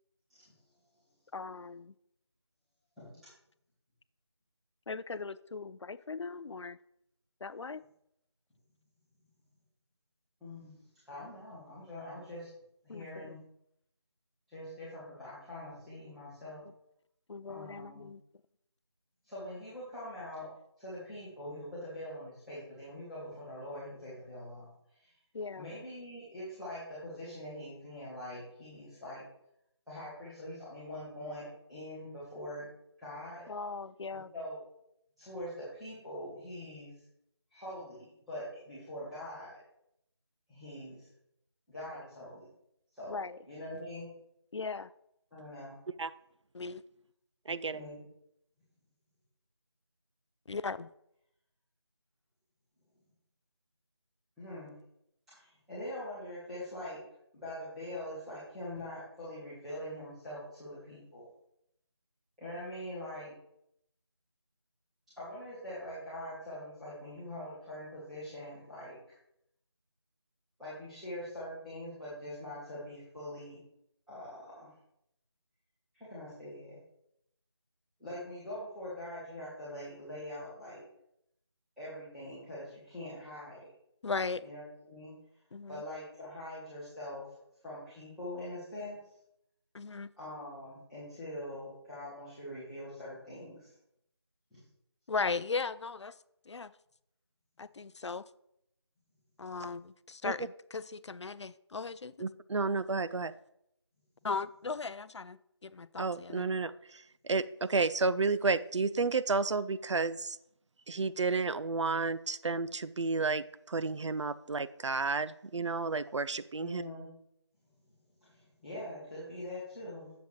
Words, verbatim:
Um, maybe because it was too bright for them, or that why? Mm, I don't know. I'm just I'm just I'm gonna see. hearing just different. per- I'm trying to see myself. I'm gonna roll down. I'm Um, gonna so when he would come out to the people, he would put the veil on his face, but then when he would go before the Lord, he would take the veil off. Yeah. Maybe it's like the position that he's in, like he's like the high priest, so he's the only one going in before God. Oh, yeah. So towards the people, he's holy, but before God, he's God is holy. So right. You know what I mean? Yeah. I don't know. Yeah. I mean, I get it. Maybe. Yeah. Hmm. And then I wonder if it's like by the veil, it's like him not fully revealing himself to the people. You know what I mean? Like, I wonder is that like God telling us like when you hold a certain position, like like you share certain things, but just not to be fully. Uh, how can I say it? Like when you go before God, you have to like lay out like everything because you can't hide. Right. You know what I mean? Mm-hmm. But like to hide yourself from people in a sense, mm-hmm. um, until God wants you to reveal certain things. Right. Yeah. No. That's yeah. I think so. Um, starting because he commanded. Go ahead, Jason. No, no. Go ahead. Go ahead. No, go ahead. I'm trying to get my thoughts. Oh together. no, no, no. It okay. So really quick, do you think it's also because he didn't want them to be like putting him up like God, you know, like worshiping him? Yeah, it could be that too.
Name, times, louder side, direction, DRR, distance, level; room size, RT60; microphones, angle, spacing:
voice 1, 1.3-1.9 4.9-6.8 7.4-7.8 12.9-13.4 17.3-18.2 25.3-25.7 33.5-34.3 43.1-43.4 44.5-44.9 46.5-46.8 50.5-50.9 84.0-84.4 85.5-85.8 89.7-90.1 95.1-96.1 96.5-96.7 97.6-98.2 99.4-102.3 104.2-106.5, left 4 dB, 75° left, 16 dB, 0.4 m, -38 dB
voice 2, 10.4-10.8 11.0-12.5 12.8-13.4 14.5-16.6 17.5-18.1 19.2-20.5 20.8-24.7 25.0-25.1 25.6-29.2 29.9-32.7 33.0-33.5 34.1-34.6 35.2-36.9 37.5-39.6 40.5-41.1 41.7-42.5 42.9-43.2 43.5-44.1 45.3-45.8 47.7-48.1 54.4-54.8 55.3-57.0 57.3-61.3 62.4-63.3 65.2-69.0 70.6-73.6 74.1-74.7 75.9-76.8 78.0-80.8 81.8-83.6 84.4-85.1 85.7-87.2 87.6-89.0 90.2-93.7 94.5-94.6 116.6-117.1 118.3-120.1, left 1 dB, ahead, -15 dB, 0.7 m, -43 dB
voice 3, 47.5-47.8 100.2-100.3 102.2-103.3 106.0-110.4 110.9-116.8, right 4 dB, 85° right, 15 dB, 0.5 m, -31 dB
7.1 x 7.0 x 3.1 m, 0.77 s
figure-of-eight pair, 170°, 15 cm